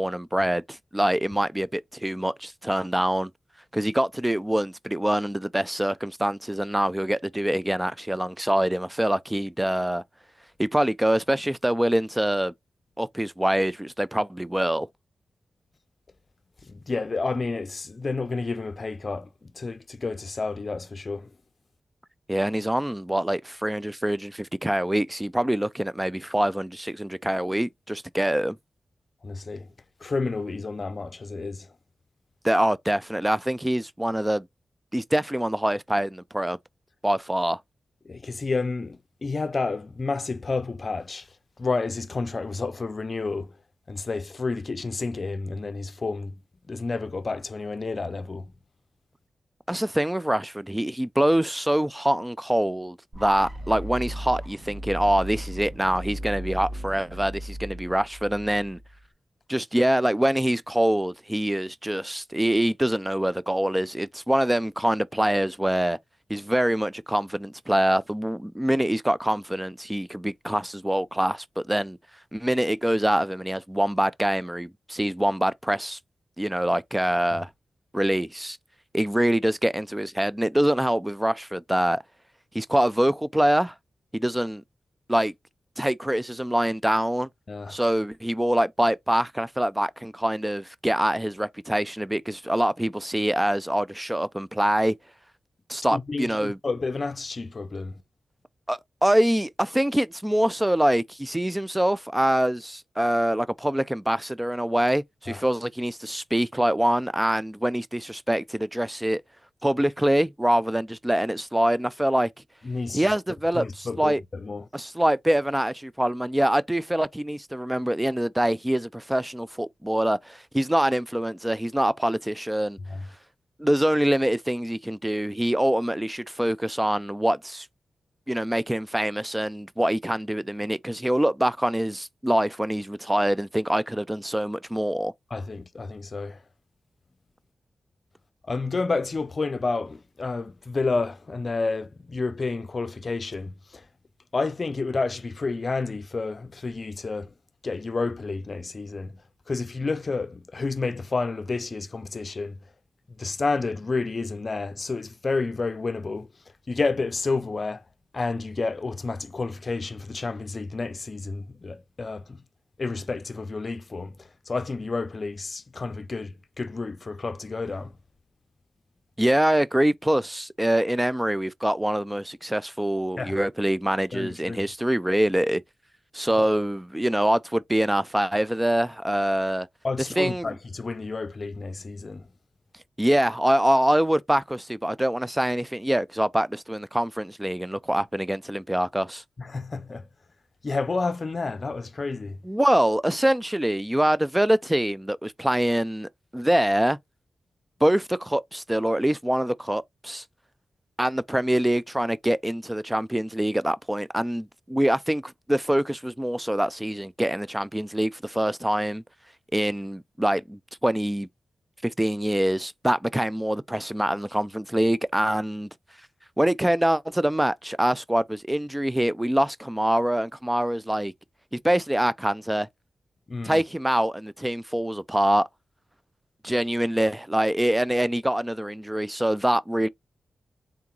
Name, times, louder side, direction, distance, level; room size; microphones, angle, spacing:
voice 1, 0.0-3.3 3.7-10.0 10.6-12.5 13.0-14.9 22.3-28.6 32.4-34.4 34.9-36.6 37.0-37.6 49.7-58.8 59.5-66.0 66.3-72.0 72.3-76.0 76.4-77.5 77.9-78.6 78.9-82.0 82.5-83.7 84.1-84.6 85.1-85.3 85.8-87.3 87.7-95.0 95.7-96.6 98.7-109.2 109.6-112.3 112.9-114.2 114.7-122.8 123.6-127.7 128.3-135.1 169.2-175.6 176.1-179.7 180.2-180.5 183.0-189.2 192.4-197.0 197.8-200.2 201.0-209.0 209.5-211.3 211.8-215.7 216.4-221.1 221.5-222.7 223.5-225.5 226.4-229.9, right 1 dB, 10° right, 0.3 m, -24 dB
voice 2, 16.6-21.3 29.2-29.7 30.0-31.7 38.0-41.3 41.6-43.5 43.9-46.4 46.7-48.5 77.3-77.4 87.5-87.8 95.9-98.0 105.3-105.4 112.6-113.1 113.5-114.7 122.9-123.1 135.3-136.4 138.5-143.9 144.3-147.3 147.6-152.6 153.1-156.3 156.7-157.8 158.1-162.4 162.8-168.0 173.2-173.4 174.1-174.6 176.4-176.5 179.8-182.3 189.4-190.1 190.6-192.4 223.3-223.6, left 3 dB, 50° left, 0.5 m, -30 dB
sound 1, 53.1-59.1, equal, 35° right, 1.3 m, -36 dB
3.8 x 3.5 x 3.0 m
cardioid pair, 50°, 0 cm